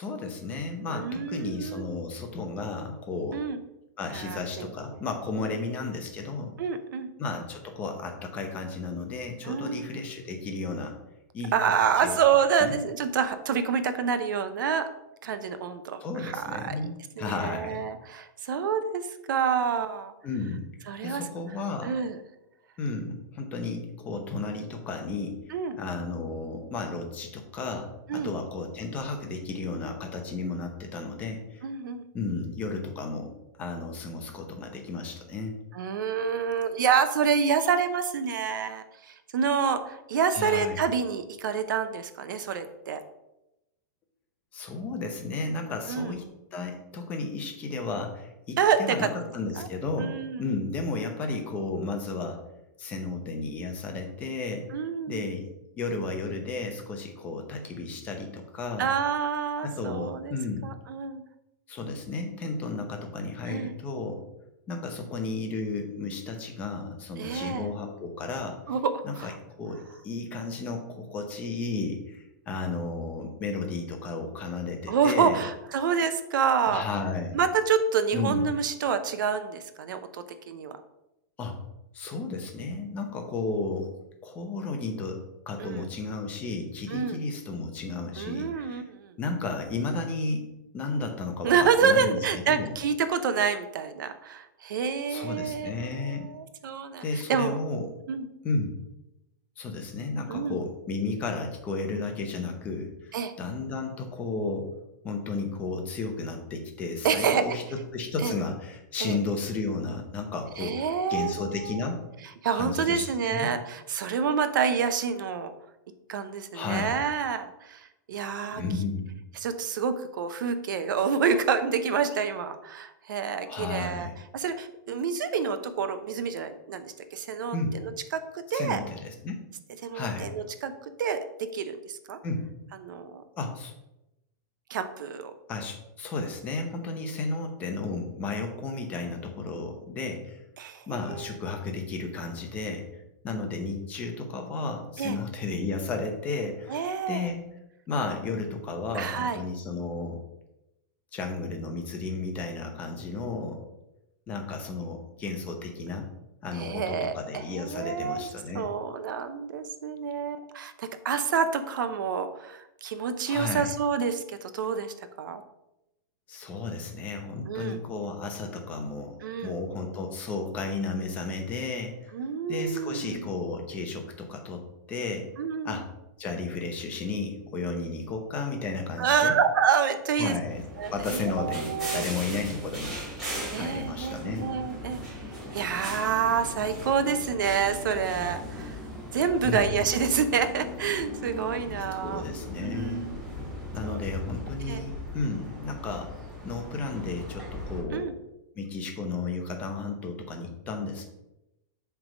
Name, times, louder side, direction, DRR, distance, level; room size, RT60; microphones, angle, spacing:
voice 1, 0.0-3.5 4.0-6.5 7.2-11.0 11.3-11.6 12.0-12.2 12.6-12.7 16.0-17.8 20.2-20.7 21.0-22.0 22.8-25.4 25.8-31.6 32.1-33.3 33.6-35.6 40.3-40.8 44.5-46.3 46.5-52.4 52.8-54.8 55.1-55.5 55.8-58.9 59.6-60.7 61.7-64.2 64.7-68.6 69.0-69.3 69.6-75.4 76.7-77.4 78.1-78.5 81.4-81.6 81.9-84.0 84.2-88.8 89.2-90.5 90.7-92.2 92.5-92.7 95.1-96.3 97.0-97.9 98.4-98.7 99.6-104.7 105.0-110.8 111.1-112.0 112.5-113.5 116.5-117.0 118.5-119.2 123.5-124.2 127.5-127.8 128.5-129.4 129.9-130.3 132.2-132.5 133.4-133.7 135.5-140.4 140.9-142.9 143.2-147.4 147.9-150.2 151.1-153.6 154.3-156.1 156.4-158.7 163.3-163.7 166.3-172.1 172.5-175.3 175.6-175.9 176.2-179.3 180.2-180.7 180.9-183.0 183.5-184.5 189.4-189.7 192.0-193.0 193.7-196.1 196.4-198.1 198.6-201.1, left 3 dB, 15° left, 4 dB, 0.7 m, -33 dB
voice 2, 0.9-1.8 3.3-3.6 4.1-4.7 6.6-7.1 9.4-10.0 11.5-14.9 15.2-19.0 19.3-20.1 20.9-21.2 21.8-22.2 25.5-25.8 28.1-28.3 31.6-32.0 35.7-43.0 45.9-46.2 48.6-49.1 49.6-49.7 50.0-50.6 54.7-55.3 58.8-60.3 60.6-61.2 63.5-63.7 67.2-67.7 68.7-69.3 74.9-76.8 77.3-80.8 85.6-85.9 86.9-87.2 88.2-89.1 91.4-97.6 98.1-98.3 100.3-100.6 103.1-103.3 107.0-107.5 108.2-108.3 109.0-109.2 110.6-111.9 112.4-115.5 116.1-118.6 119.4-128.8 129.8-130.7 131.0-132.2 132.8-133.2 134.7-135.3 140.6-141.3 145.0-145.2 146.7-147.3 148.9-149.4 156.5-158.3 158.5-165.4 167.5-167.8 169.2-169.6 172.1-173.3 175.4-175.8 179.0-180.4 180.8-182.1 183.5-185.0 185.5-188.8 189.1-192.2 192.6-193.2 193.8-194.0 194.7-194.9 197.9-198.1, right 6 dB, 90° right, 11 dB, 0.7 m, -28 dB
sound 1, 180.5-197.8, left 1 dB, 5° right, 2.2 m, -38 dB
7.3 x 3.4 x 5.0 m, 0.90 s
supercardioid pair, 175°, 10 cm